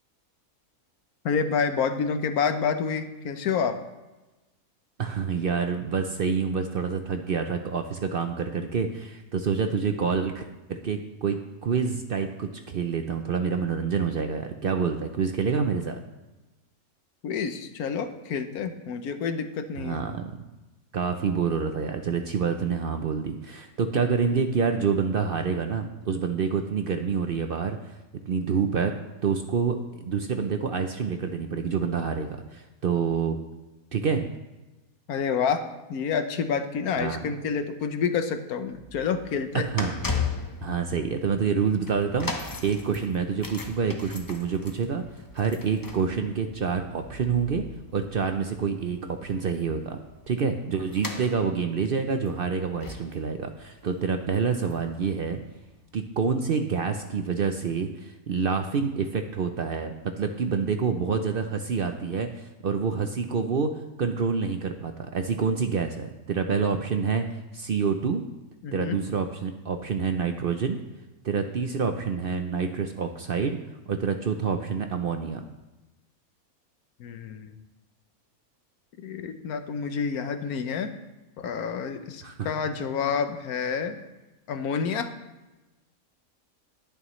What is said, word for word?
अरे भाई, बहुत दिनों के बाद बात हुई। कैसे हो आप? यार बस सही हूँ। बस थोड़ा सा थक गया था ऑफिस का काम कर करके। तो सोचा तुझे कॉल करके कोई क्विज टाइप कुछ खेल लेता हूँ, थोड़ा मेरा मनोरंजन हो जाएगा। यार क्या बोलता है, क्विज खेलेगा मेरे साथ? क्विज, चलो खेलते हैं, मुझे कोई दिक्कत नहीं है। हाँ, काफ़ी बोर हो रहा था यार। चल अच्छी बात है, तूने हाँ बोल दी। तो क्या करेंगे कि यार जो बंदा हारेगा ना, उस बंदे को, इतनी गर्मी हो रही है बाहर, इतनी धूप है, तो उसको दूसरे बंदे को आइसक्रीम लेकर देनी पड़ेगी, जो बंदा हारेगा। तो ठीक है। अरे वाह, ये अच्छी बात की ना। आइसक्रीम के हाँ। लिए तो कुछ भी कर सकता हूँ मैं। चलो खेलते हैं। हाँ सही है, तो मैं तुझे रूल्स बता देता हूँ। एक क्वेश्चन मैं तुझे पूछूंगा, एक क्वेश्चन तू मुझे पूछेगा। हर एक क्वेश्चन के चार ऑप्शन होंगे, और चार में से कोई एक ऑप्शन सही होगा। ठीक है, जो जीतेगा वो गेम ले जाएगा, जो हारेगा वो आइसक्रीम खिलाएगा। तो तेरा पहला सवाल ये है कि कौन से गैस की वजह से लाफिंग इफेक्ट होता है, मतलब कि बंदे को बहुत ज़्यादा हंसी आती है और वो हंसी को वो कंट्रोल नहीं कर पाता। ऐसी कौन सी गैस है? तेरा पहला ऑप्शन है सी ओ टू। तेरा हम्म। दूसरा ऑप्शन ऑप्शन है नाइट्रोजन। तेरा तीसरा ऑप्शन है नाइट्रस ऑक्साइड, और तेरा चौथा ऑप्शन है अमोनिया। हम्म, इतना तो मुझे याद नहीं है। अ, इसका जवाब है अमोनिया।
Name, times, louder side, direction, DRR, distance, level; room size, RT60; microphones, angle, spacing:
voice 1, 1.2-3.8 17.2-20.0 35.1-39.7 68.6-69.0 77.0-77.5 79.0-80.9 81.4-84.0 84.5-85.1, left 6 dB, 80° left, 9 dB, 1.3 m, -28 dB
voice 2, 5.0-10.4 10.7-16.0 19.8-20.3 20.9-27.8 28.3-28.9 29.2-33.4 33.9-34.2 37.0-37.2 39.5-39.9 40.6-45.0 45.3-47.6 47.9-50.0 50.3-55.4 55.9-63.7 64.0-67.2 67.5-68.2 68.7-70.8 71.2-73.6 73.9-75.4 82.2-82.5, right 6 dB, 55° right, 6 dB, 0.6 m, -27 dB
sound 1, 38.7-55.0 55.3-55.5 56.3-56.4, left 4 dB, 20° left, 0.5 m, -38 dB
20.0 x 6.9 x 3.1 m, 1.1 s
omnidirectional pair, 1.5 m